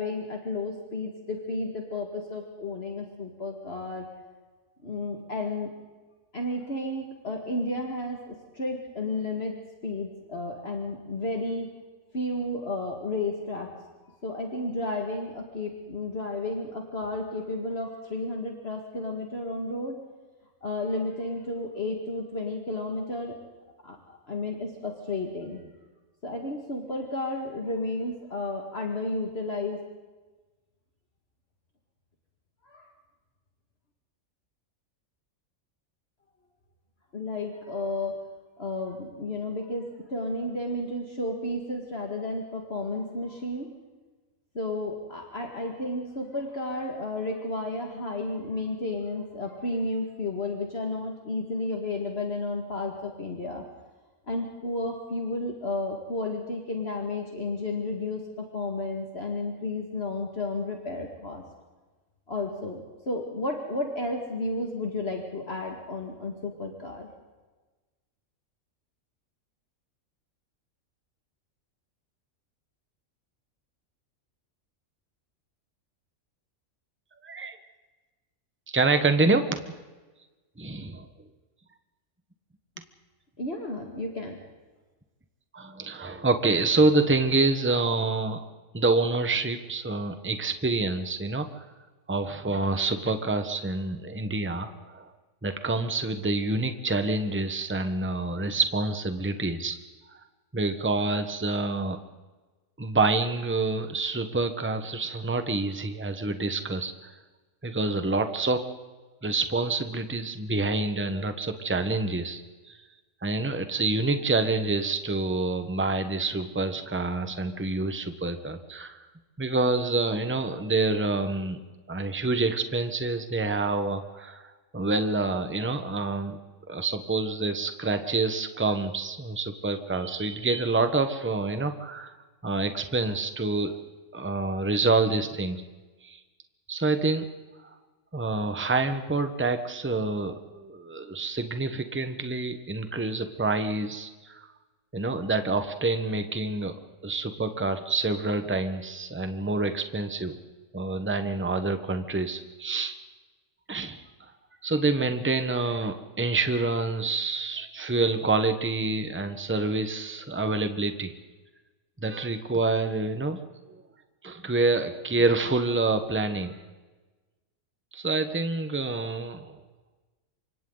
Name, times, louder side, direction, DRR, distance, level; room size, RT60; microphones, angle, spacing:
voice 1, 0.0-4.1 4.8-5.7 6.3-9.6 9.8-11.7 12.1-13.7 14.1-20.0 20.6-23.4 23.8-25.6 26.2-29.8 32.6-32.9 37.1-38.1 38.6-43.7 44.5-53.6 54.3-61.4 62.3-67.1 83.4-84.4, left 2 dB, 50° left, 1 dB, 2.3 m, -32 dB
voice 2, 77.2-77.6 78.7-79.6 80.6-81.1 85.5-88.4 88.7-91.6 92.1-95.1 95.4-99.8 100.5-102.0 102.8-107.1 107.6-108.6 109.2-112.4 112.7-112.8 113.2-119.0 119.4-121.6 121.9-124.4 124.7-126.4 126.7-132.2 132.4-133.7 134.1-135.6 136.0-136.2 136.7-137.3 138.1-144.5 144.9-146.7 147.0-150.4 150.7-152.9 153.7-154.0 154.6-161.1 162.0-163.4 163.7-163.8 164.2-166.6 167.9-169.6, right 3 dB, 10° right, 8 dB, 1.1 m, -27 dB
28.0 x 25.0 x 4.0 m, 1.2 s
omnidirectional pair, 1.4 m